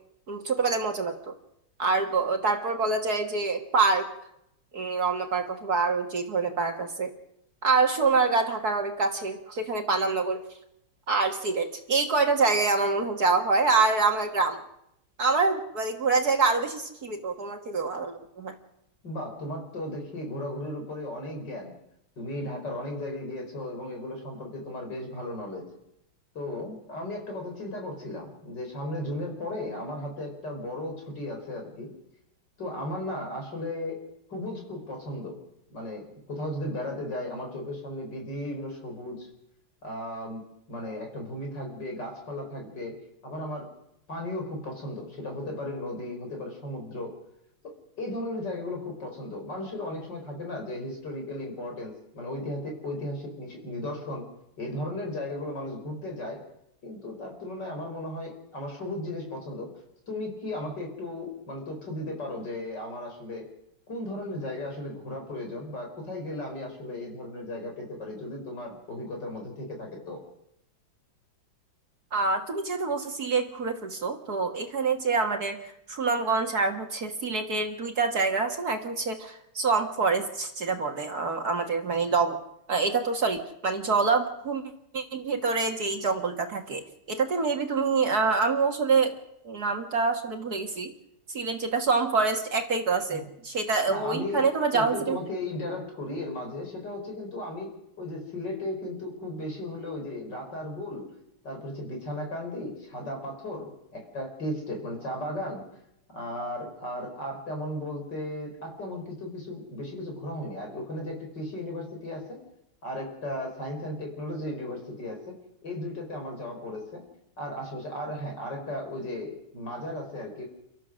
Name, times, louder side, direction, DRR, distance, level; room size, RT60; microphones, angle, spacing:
voice 1, 0.3-1.3 1.8-4.1 4.7-7.1 7.6-10.4 11.1-14.6 15.2-18.5 72.1-82.4 82.7-84.6 84.9-89.1 89.4-90.9 91.3-95.2, right 4 dB, 50° right, 4 dB, 1.9 m, -26 dB
voice 2, 19.0-21.7 22.2-25.7 26.3-31.9 32.6-34.0 34.3-35.4 35.7-39.3 39.8-40.4 40.7-43.0 43.2-43.7 44.1-47.1 47.6-54.3 54.6-56.4 56.8-59.7 60.1-63.5 63.9-70.2 93.1-93.3 93.9-94.5 94.7-97.7 98.0-101.1 101.4-105.6 106.1-112.4 112.8-115.4 115.6-117.0 117.4-120.4, left 1 dB, 55° left, 2 dB, 5.5 m, -35 dB
30.0 x 13.5 x 6.3 m, 0.81 s
omnidirectional pair, 2.3 m